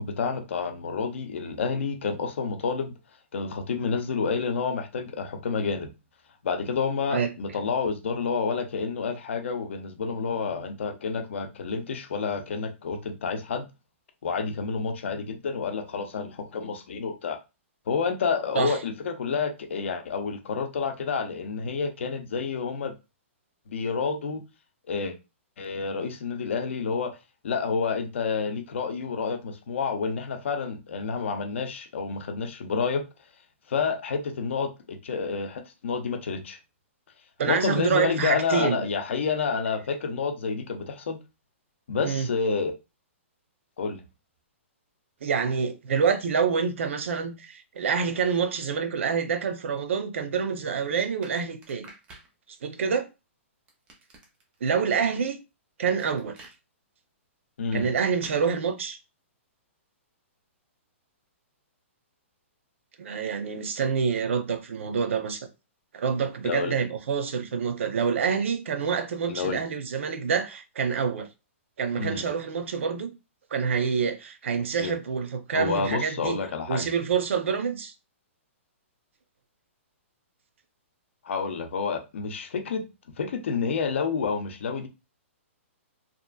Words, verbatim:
بتاعنا بتاع المرة دي الأهلي كان أصلا مطالب. كان الخطيب منزل وقايل إن هو محتاج حكام أجانب. بعد كده هما أيوة. مطلعوا إصدار اللي هو ولا كأنه قال حاجة، وبالنسبة لهم اللي هو أنت كأنك ما اتكلمتش ولا كأنك قلت أنت عايز حد. وعادي كملوا الماتش عادي جدا، وقال لك خلاص أنا الحكام مصريين وبتاع. هو أنت هو صح. الفكرة كلها ك- يعني أو القرار طلع كده على إن هي كانت زي هما بيرادوا آه، آه، رئيس النادي الاهلي اللي هو لا هو انت ليك راي ورأيك مسموع، وان احنا فعلا ان احنا ما عملناش او ما خدناش برايك. فحته النقط اتش- آه، حته النقط دي ما اتشالتش. انا عايز نقطه في نادي اخد رايك الزمالك في بقى، انا انا حاجتين. يا حقيقه انا انا فاكر نقط زي دي كانت بتحصل. بس مم. آه، قول لي. يعني دلوقتي لو انت مثلا الاهلي كان ماتش الزمالك والاهلي ده كان في رمضان، كان بيراميدز الاولاني والاهلي التاني، مظبوط كده؟ لو الاهلي كان اول، كان امم الاهلي مش هيروح الماتش. يعني مستني ردك في الموضوع ده مثلا. ردك بجد لو هيبقى فاصل في النقطة دي. لو الأهلي كان وقت ماتش لو الأهلي والزمالك ده كان أول، كان ما كانش امم هيروح الماتش برضو، وكان هي... هينسحب والحكام هو والحاجات بص اقول دي، لك على ويسيب حاجه. الفرصة لبيراميدز. هقول لك هو مش فكره فكره ان هي لو او مش لو دي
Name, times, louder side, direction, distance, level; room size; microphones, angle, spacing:
voice 1, 0.0-2.9 3.3-5.9 6.4-13.7 14.2-17.4 17.9-22.9 23.7-24.4 24.9-25.2 25.6-27.2 27.4-33.0 33.7-36.6 37.5-41.2 41.9-42.7 43.8-44.0 57.6-57.9 66.4-66.7 69.3-69.6 72.0-72.3 74.8-74.9 75.5-76.9 81.2-82.9 83.2-84.9, left 5 dB, 65° left, 0.6 m, -29 dB
voice 2, 37.4-38.9 42.0-42.3 45.2-51.9 52.6-53.1 54.6-55.4 55.8-56.4 57.7-59.0 63.0-65.5 65.9-71.3 71.8-73.1 73.5-76.4 76.7-77.9, right 6 dB, 65° right, 0.6 m, -27 dB
sound 1, 51.2-52.3 53.7-54.7 56.0-56.6 58.2-58.4, right 2 dB, 15° right, 0.5 m, -50 dB
2.8 x 2.4 x 2.2 m
hypercardioid pair, 170°, 7 cm